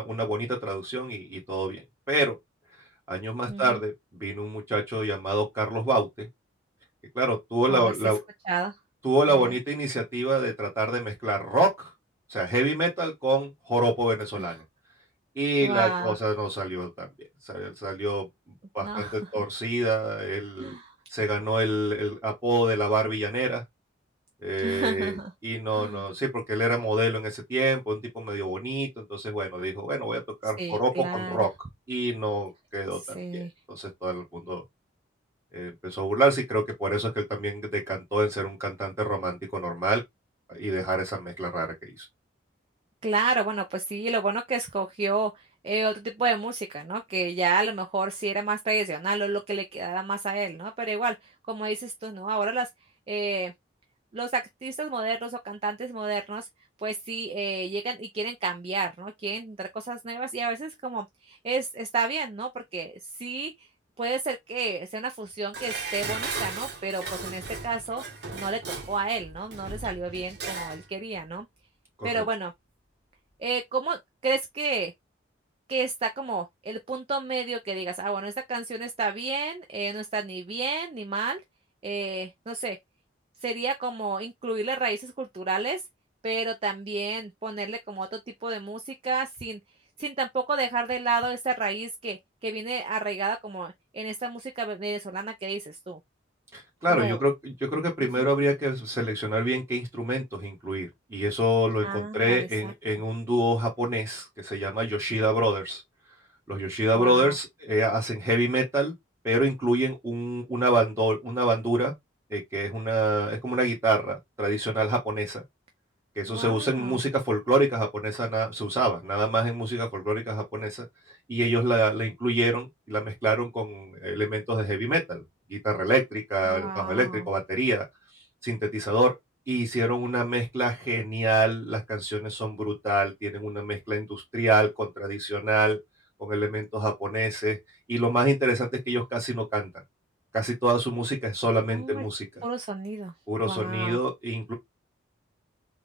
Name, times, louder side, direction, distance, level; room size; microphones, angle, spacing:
voice 1, 0.0-2.3 3.1-3.9 4.2-6.3 7.1-8.2 9.0-11.9 12.3-14.6 15.3-17.1 17.5-18.3 18.7-20.7 21.1-23.6 24.4-25.2 25.4-31.5 31.9-33.4 33.7-34.6 35.5-40.0 40.5-42.1 72.0-72.2 96.5-105.8 106.5-108.9 109.2-111.9 112.3-115.4 116.2-120.8 121.3-125.2 125.5-127.8 128.4-129.1 129.5-135.8 136.2-137.6 137.9-139.7 140.3-142.2 143.3-144.5, right 1 dB, 15° right, 1.4 m, -26 dB
voice 2, 3.5-3.8 7.7-7.9 8.4-8.7 9.3-9.5 14.4-14.5 15.6-16.1 18.8-19.2 20.6-20.9 24.6-25.3 25.7-26.0 30.6-31.4 33.0-33.5 43.0-52.7 53.1-53.5 54.1-56.5 56.8-63.7 64.0-68.0 68.3-68.6 68.9-71.5 72.0-72.5 73.4-74.9 75.7-81.4 81.8-82.8 83.4-85.8 86.2-89.6 90.0-96.0 96.9-97.2 98.2-98.3 101.8-102.7 107.0-107.3 116.3-117.0 126.5-127.2 141.7-142.0 142.4-143.1 143.5-144.0, right 3 dB, 30° right, 0.3 m, -30 dB
Dishes pots and pans, 65.5-70.8 71.2-71.3, right 3 dB, 60° right, 0.9 m, -36 dB
3.7 x 2.2 x 3.3 m
head